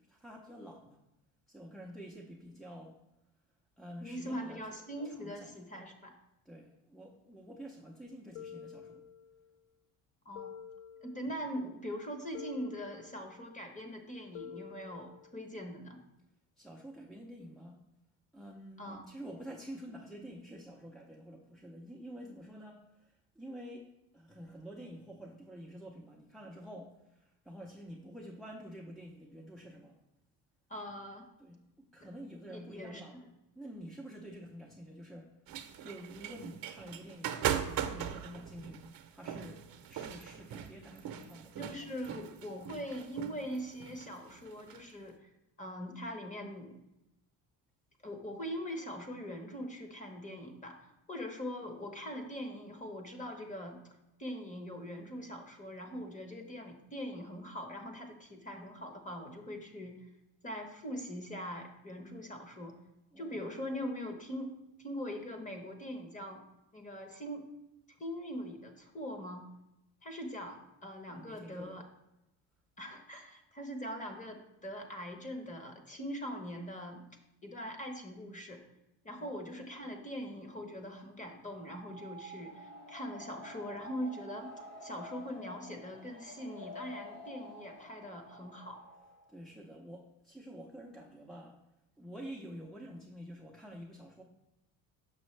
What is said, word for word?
他比较老嘛，所以我个人对一些比比较，嗯，你喜欢比较新奇的题材是吧？对，我我我比较喜欢最近这几十年的小说。哦，对，那比如说最近的小说改编的电影，你有没有推荐的呢？小说改编的电影吗？嗯，嗯其实我不太清楚哪些电影是小说改编的或者不是的，因因为怎么说呢？因为很很多电影或或者或者影视作品吧，你看了之后，然后其实你不会去关注这部电影的原著是什么。呃，对，可能有的人不一样吧。那你是不是对这个很感兴趣？就是如果你看了一部电影，你很感兴趣，它是是是改编的还是什么？就是我会因为一些小说，就是嗯，它里面，我我会因为小说原著去看电影吧，或者说我看了电影以后，我知道这个电影有原著小说，然后我觉得这个电影电影很好，然后它的题材很好的话，我就会去再复习一下原著小说。就比如说，你有没有听听过一个美国电影叫那个星星运里的错吗？它是讲呃两个得，它是讲两个得癌症的青少年的一段爱情故事。然后我就是看了电影以后觉得很感动，然后就去看了小说，然后觉得小说会描写的更细腻，当然电影也拍得很好。对，是的，我其实我个人感觉吧。我也有有过这种经历，就是我看了一部小说，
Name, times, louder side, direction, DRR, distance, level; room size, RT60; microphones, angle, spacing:
voice 1, 0.1-1.0 1.5-3.0 3.8-4.6 5.0-5.5 6.5-9.0 16.6-17.8 18.3-30.0 31.4-33.2 33.6-35.4 35.8-37.5 37.9-38.8 39.1-41.5 63.1-63.5 71.1-71.8 79.2-79.5 89.3-91.6 92.0-94.2, equal, ahead, -2 dB, 0.5 m, -48 dB
voice 2, 4.0-6.1 10.2-10.5 11.0-16.0 18.8-19.0 30.7-31.3 32.5-33.1 41.6-45.2 45.6-46.8 48.0-53.8 54.2-60.1 60.4-62.8 63.2-64.5 64.8-66.4 66.7-67.4 67.9-69.4 70.0-71.8 72.8-77.1 77.4-78.6 79.0-88.8, equal, 15° left, 4 dB, 1.0 m, -42 dB
sound 1, 8.4-9.5 10.4-11.5 12.3-13.5 14.3-15.5, left 8 dB, 90° left, 0.6 m, -49 dB
sound 2, 35.5-44.8, right 9 dB, 50° right, 0.8 m, -39 dB
sound 3, 81.7-89.3, left 1 dB, 40° left, 1.0 m, -50 dB
6.3 x 6.2 x 3.2 m, 0.91 s
cardioid pair, 115°, 44 cm